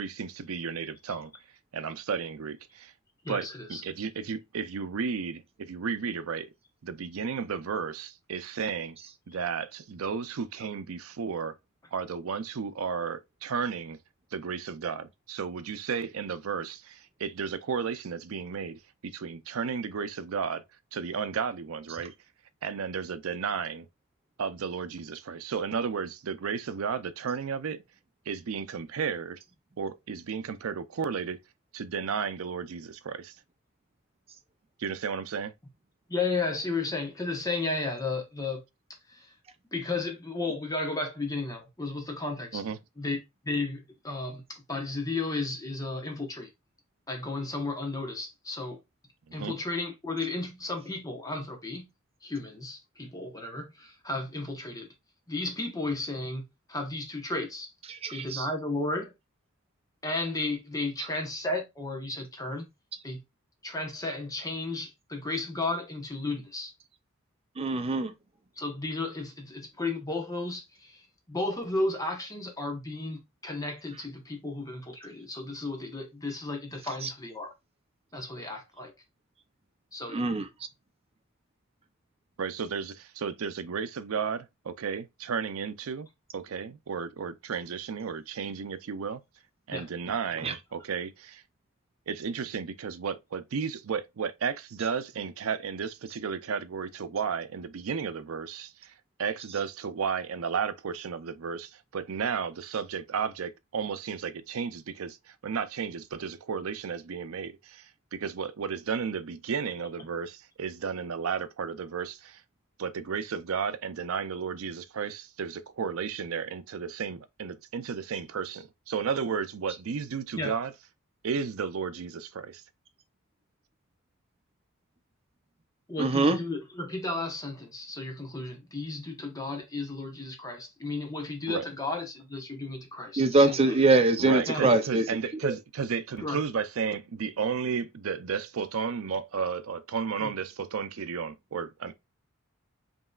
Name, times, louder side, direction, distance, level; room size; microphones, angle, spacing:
voice 1, 0.0-1.3 1.7-2.9 3.3-6.5 6.8-9.0 9.3-11.5 11.9-14.0 14.3-20.6 20.9-22.1 22.6-23.9 24.4-27.8 28.3-29.4 29.8-31.4 31.7-33.4 34.8-35.5 42.5-42.8 49.3-49.5 82.4-86.1 86.3-89.2 89.7-91.4 92.1-98.9 99.2-112.4 112.8-120.7 121.2-122.6 131.5-131.6 134.2-141.9, right 6 dB, 85° right, 0.5 m, -33 dB
voice 2, 3.2-3.8 36.1-38.6 39.1-39.3 39.7-42.6 43.0-43.2 43.4-46.5 47.1-48.8 49.3-51.9 52.2-54.9 55.3-57.7 58.1-59.1 60.0-62.7 63.0-63.2 63.6-66.7 68.6-71.0 71.3-77.5 78.1-78.9 79.9-80.3 89.7-89.9 120.3-120.5 125.9-133.7 134.5-134.8 136.2-136.4, left 2 dB, 15° left, 1.0 m, -33 dB
voice 3, 57.9-58.5 67.6-68.1 77.0-77.1 80.1-80.5 90.4-90.5 126.0-126.4 133.2-135.0 135.4-135.6, right 2 dB, 30° right, 0.5 m, -23 dB
5.3 x 3.0 x 2.3 m
head